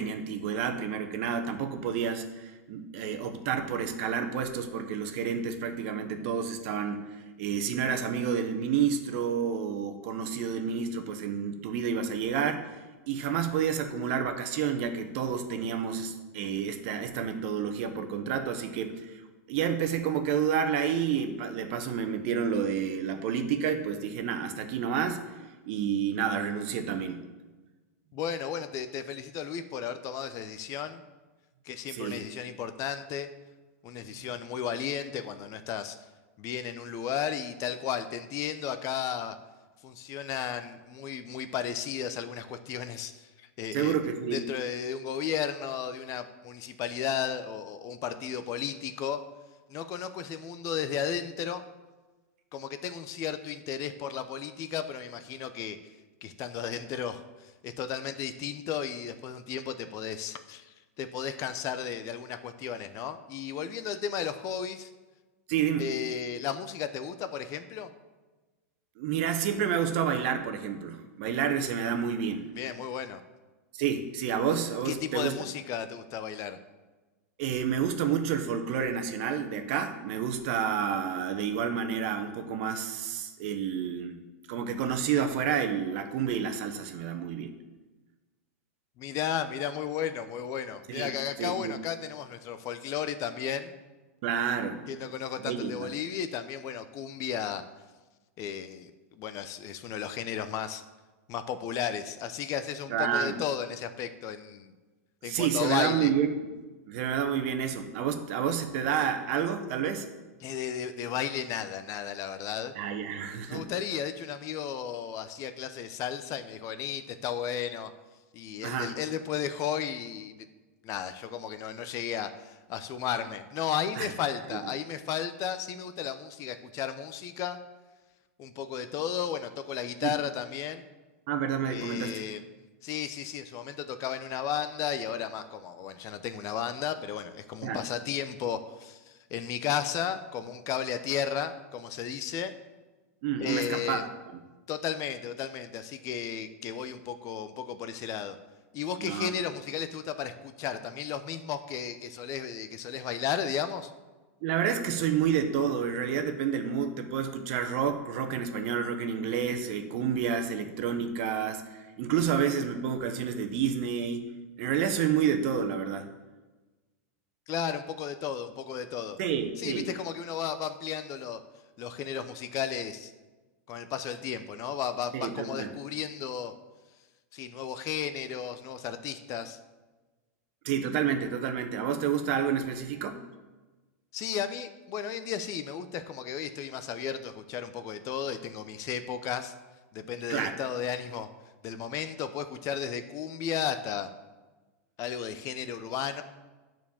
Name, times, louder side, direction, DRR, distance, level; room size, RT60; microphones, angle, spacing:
voice 1, 0.0-12.8 13.1-19.2 19.5-27.2 31.9-32.2 34.1-34.3 43.7-44.4 65.5-65.9 69.0-72.5 73.7-75.4 77.4-84.2 84.5-87.5 90.9-91.1 91.4-91.8 94.2-94.8 95.4-95.9 102.9-103.4 105.2-106.3 106.9-110.1 112.7-113.7 118.6-118.9 124.0-124.1 130.0-130.1 131.3-132.2 137.6-137.8 143.2-144.1 149.0-149.3 154.4-164.2 164.6-166.1 169.2-169.9 175.1-175.7 180.6-183.2 190.3-190.6, right 8 dB, 55° right, 7 dB, 1.1 m, -29 dB
voice 2, 28.1-31.0 31.7-33.3 33.8-36.0 36.4-39.4 39.8-44.0 44.3-49.2 49.7-51.6 52.5-55.8 56.2-64.9 65.8-67.9 72.6-73.2 74.8-76.6 89.0-93.7 94.9-97.6 98.4-98.9 99.2-100.8 101.3-104.7 105.2-106.1 110.4-112.7 113.5-117.9 118.3-120.4 120.8-127.6 128.4-130.9 131.7-132.4 132.8-142.5 143.4-144.1 144.7-148.4 148.7-153.9 167.5-169.2 169.6-171.4 171.8-173.1 173.7-176.5 177.3-179.6 184.1-189.5 189.9-191.3 191.6-194.1 195.0-196.2, left 8 dB, 40° left, 11 dB, 0.7 m, -34 dB
10.5 x 4.6 x 7.2 m, 1.2 s
hypercardioid pair, 110°, 8 cm